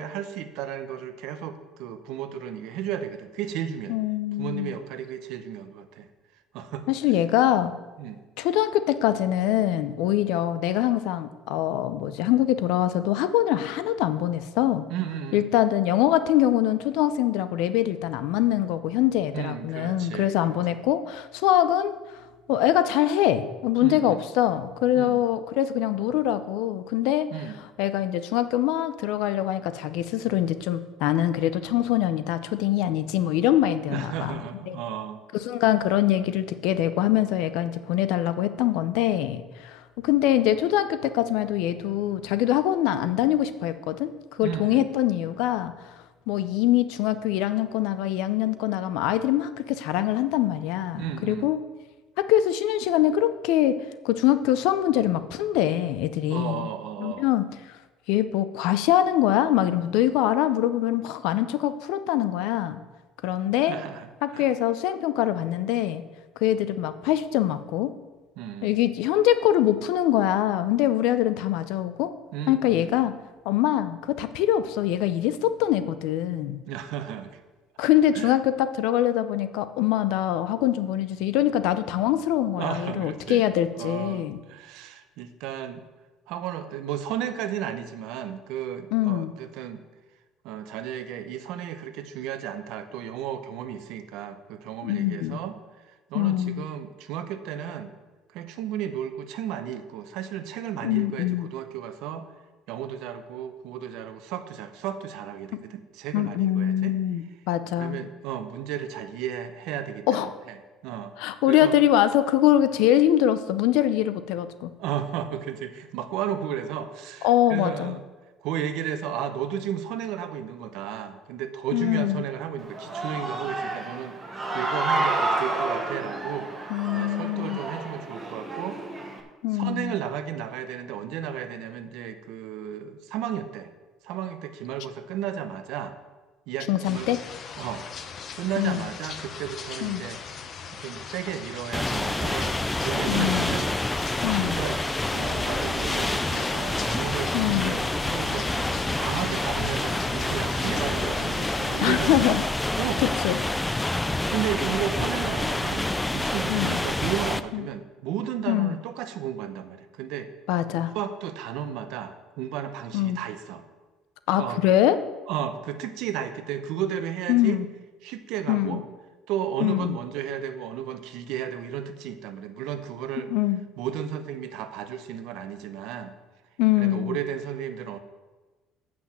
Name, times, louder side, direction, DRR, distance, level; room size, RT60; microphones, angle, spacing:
voice 1, 0.0-4.0 4.4-6.1 6.5-6.8 8.0-8.2 14.9-15.5 19.3-20.6 23.8-24.2 24.9-25.2 27.3-27.6 33.9-35.3 44.4-44.9 51.0-51.5 56.3-57.3 63.6-64.1 64.3-64.4 68.4-68.7 72.3-72.9 76.7-77.4 78.1-78.4 82.6-83.4 83.8-85.8 86.3-89.8 90.4-95.6 96.1-97.9 98.3-102.3 102.7-107.0 107.8-110.6 110.8-111.1 111.5-111.7 114.8-118.0 118.4-128.8 129.5-133.7 134.0-136.0 136.5-137.2 137.6-137.9 138.4-140.2 140.7-142.6 142.8-143.7 144.4-144.8 145.1-148.5 149.0-152.4 152.8-153.0 154.3-160.3 160.9-163.6 164.4-164.6 165.3-167.6 168.0-168.8 169.3-173.3 173.8-176.2 176.8-178.0, right 9 dB, 75° right, 10 dB, 0.8 m, -33 dB
voice 2, 3.9-4.8 6.9-7.7 8.4-14.8 15.3-21.9 22.5-27.3 27.8-34.4 34.7-34.8 35.3-44.1 44.4-45.7 46.3-51.6 52.2-53.8 54.0-56.7 57.0-57.8 58.1-62.8 63.2-63.8 64.2-66.0 66.4-67.9 68.6-72.1 72.5-73.1 73.5-76.6 77.8-84.4 88.9-89.3 94.8-95.4 96.1-96.6 100.8-101.5 106.1-108.0 110.1-110.3 111.2-114.7 117.2-118.0 121.7-122.2 126.7-127.6 129.4-129.9 136.7-137.2 138.6-138.9 139.8-140.0 143.1-143.5 144.2-144.6 147.3-147.7 151.8-152.4 153.2-153.4 156.5-156.8 157.5-157.6 158.5-158.8 160.5-160.9 162.9-163.2 164.3-165.0 167.3-167.7 168.5-168.8 169.6-170.0 173.3-173.6 176.6-177.2, left 12 dB, 85° left, 13 dB, 0.6 m, -23 dB
Human voice / Cheering, 122.6-129.2, right 2 dB, 15° right, 1.2 m, -30 dB
sound 1, 136.8-152.5, left 5 dB, 40° left, 0.8 m, -39 dB
sound 2, 141.7-157.4, left 2 dB, 10° left, 0.4 m, -27 dB
8.0 x 6.0 x 7.4 m, 1.2 s
cardioid pair, 145°, 0 cm